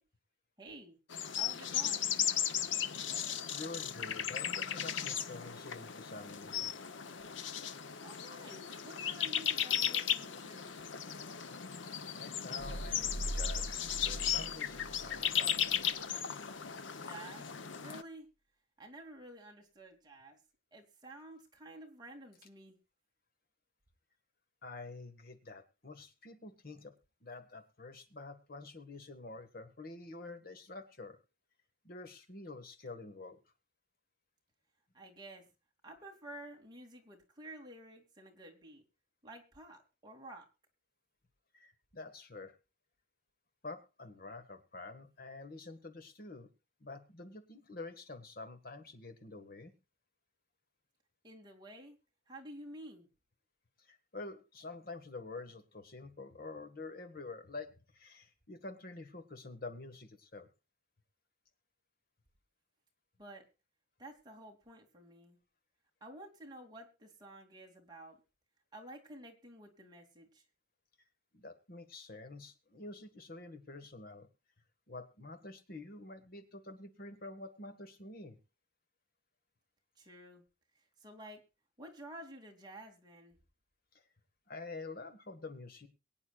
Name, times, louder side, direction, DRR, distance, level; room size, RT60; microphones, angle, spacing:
voice 1, 0.6-1.0 1.4-2.1 8.0-10.7 16.9-17.5 17.7-18.3 18.8-20.4 20.7-22.8 34.9-35.4 35.8-38.8 39.2-40.4 51.2-52.0 52.3-53.1 63.2-63.5 64.0-65.4 66.0-68.2 68.7-70.4 80.0-80.4 80.7-81.4 81.8-83.4, right 1 dB, 20° right, 1 dB, 2.8 m, -51 dB
sound 1, 1.1-18.0, left 9 dB, 70° left, 0.9 m, -36 dB
voice 2, 3.5-6.7 11.8-15.8 24.6-26.9 27.2-31.2 31.8-33.4 41.5-42.5 43.6-46.5 46.8-49.7 53.8-60.5 71.3-74.3 74.9-78.4 83.9-84.0 84.5-85.9, left 3 dB, 50° left, 7 dB, 1.6 m, -48 dB
sound 2, 12.6-15.3, right 1 dB, 75° right, 1.2 m, -41 dB
23.5 x 9.7 x 2.4 m, 0.29 s
head